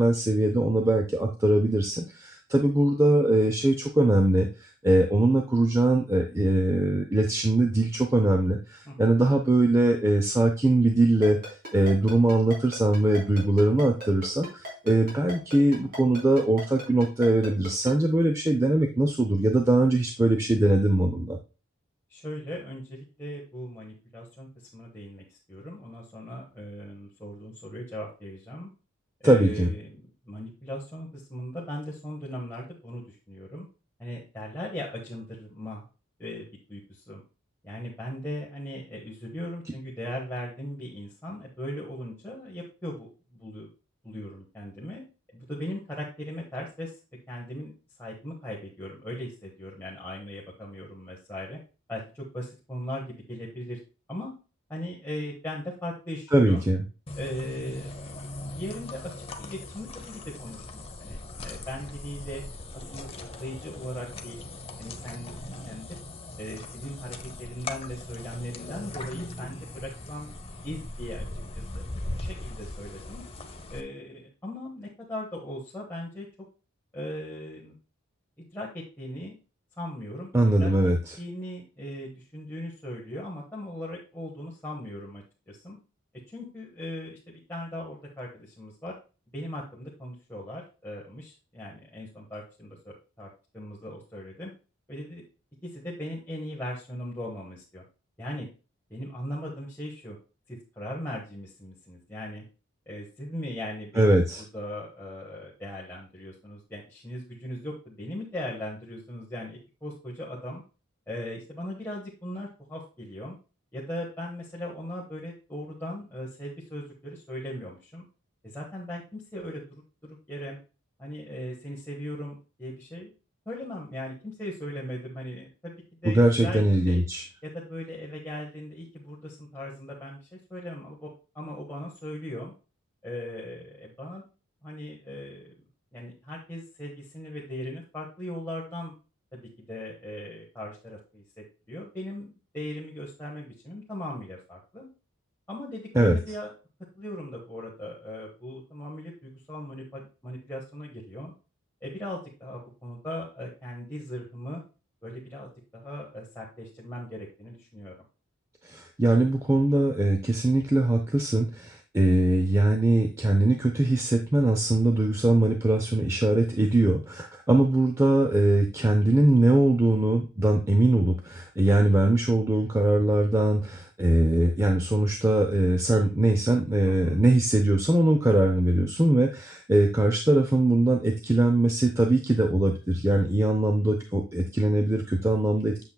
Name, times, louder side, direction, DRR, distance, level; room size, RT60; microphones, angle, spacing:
voice 1, 0.0-21.4 29.2-29.7 56.3-56.8 80.3-81.1 104.0-104.4 126.0-127.2 145.9-146.2 158.6-185.8, right 1 dB, 15° right, 4 dB, 0.5 m, -22 dB
voice 2, 8.8-9.2 22.1-28.7 29.2-29.9 30.2-33.7 34.0-35.9 36.2-37.2 37.6-43.7 44.0-45.0 45.3-46.9 47.3-47.7 48.0-51.6 51.9-53.8 54.1-54.3 54.7-56.6 57.2-57.9 58.6-59.1 59.4-62.4 62.7-63.1 63.4-64.5 64.8-66.0 66.4-70.3 70.6-71.8 72.2-73.2 73.7-76.3 76.9-77.7 78.4-79.4 79.8-80.3 80.6-80.9 81.2-85.8 86.3-88.9 89.3-94.5 94.9-95.2 95.6-97.8 98.2-98.5 98.9-100.2 100.5-102.4 102.9-110.6 111.1-113.4 113.7-118.0 118.4-120.6 121.0-123.1 123.4-125.7 126.0-127.0 127.4-131.1 131.3-132.5 133.0-134.2 134.6-135.6 135.9-138.9 139.3-144.9 145.5-146.5 146.9-151.3 151.8-154.6 155.0-157.9 177.0-177.2, left 1 dB, 10° left, -6 dB, 1.4 m, -38 dB
Ringtone, 11.2-17.9, equal, 45° right, 3.4 m, -37 dB
sound 1, 57.1-73.8, left 2 dB, 25° left, 0.7 m, -39 dB
8.1 x 7.1 x 2.3 m, 0.33 s
head